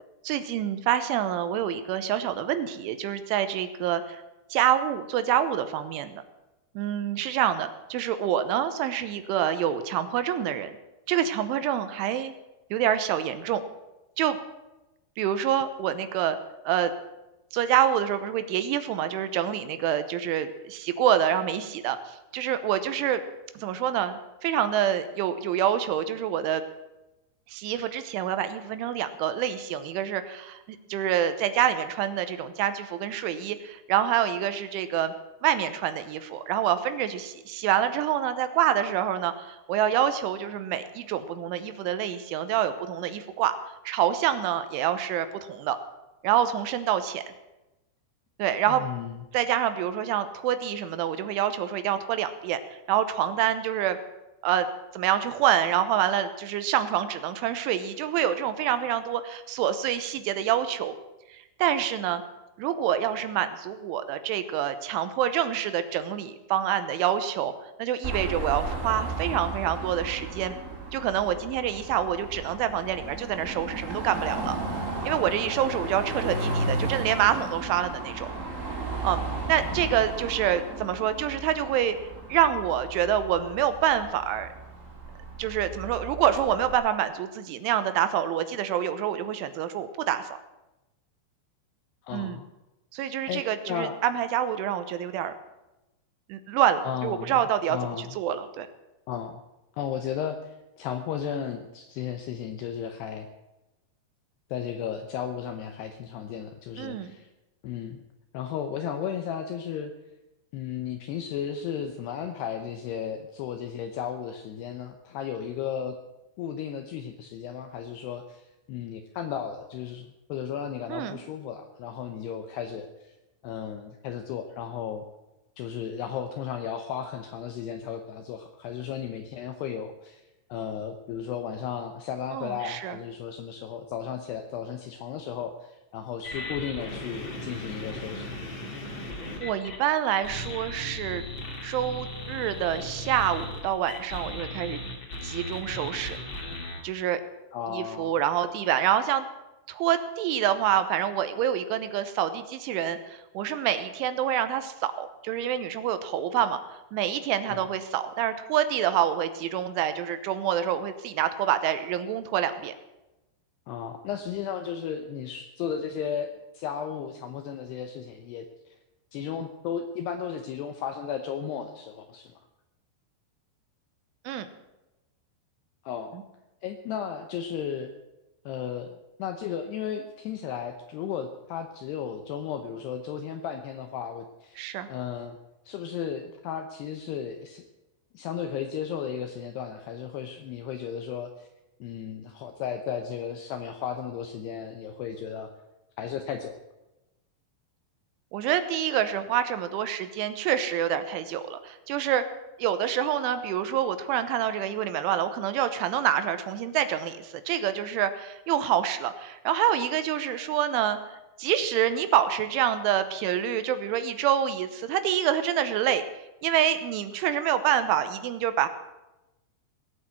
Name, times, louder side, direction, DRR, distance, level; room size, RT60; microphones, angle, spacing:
voice 1, 0.2-4.0 4.5-6.2 6.8-10.8 11.1-12.3 12.7-13.6 14.2-14.4 15.2-16.4 16.7-16.9 17.5-22.0 22.3-23.2 23.6-26.6 27.5-30.6 30.9-35.1 35.4-43.6 43.9-45.8 46.2-47.2 48.4-48.8 49.3-52.6 52.9-54.0 54.4-54.7 54.9-60.9 61.6-62.2 62.6-67.5 67.8-70.6 70.9-74.6 75.0-78.3 79.0-79.2 79.5-82.0 82.3-84.5 85.4-90.2 92.1-92.4 92.9-95.3 96.3-97.8 98.2-98.7 106.8-107.1 120.9-121.2 132.3-133.0 139.4-141.2 141.6-144.8 145.2-146.2 146.8-147.2 147.7-149.3 149.7-156.6 156.9-162.7 174.3-174.5 184.6-184.9 198.3-202.2 202.6-211.0 211.4-216.0 216.4-218.7, right 10 dB, 90° right, 11 dB, 3.4 m, -26 dB
voice 2, 48.7-49.2 79.7-79.9 92.1-92.5 93.3-94.0 96.8-97.4 97.7-98.2 99.1-99.4 99.8-103.3 104.5-107.3 107.6-108.0 108.3-109.9 110.5-116.0 116.4-123.1 123.4-125.0 125.6-130.2 130.5-138.3 147.5-148.2 157.5-157.6 163.7-168.5 169.1-172.3 175.9-176.2 176.6-177.9 178.5-185.4 185.7-187.6 188.1-191.5 191.8-195.5 196.0-196.6, left 8 dB, 75° left, 7 dB, 2.6 m, -34 dB
Car passing by / Traffic noise roadway noise / Engine, 68.0-86.7, right 2 dB, 40° right, 1.0 m, -34 dB
sound 1, 136.2-139.8 140.2-146.8, left 1 dB, 35° left, 2.2 m, -37 dB
19.0 x 8.8 x 7.8 m, 0.98 s
omnidirectional pair, 5.5 m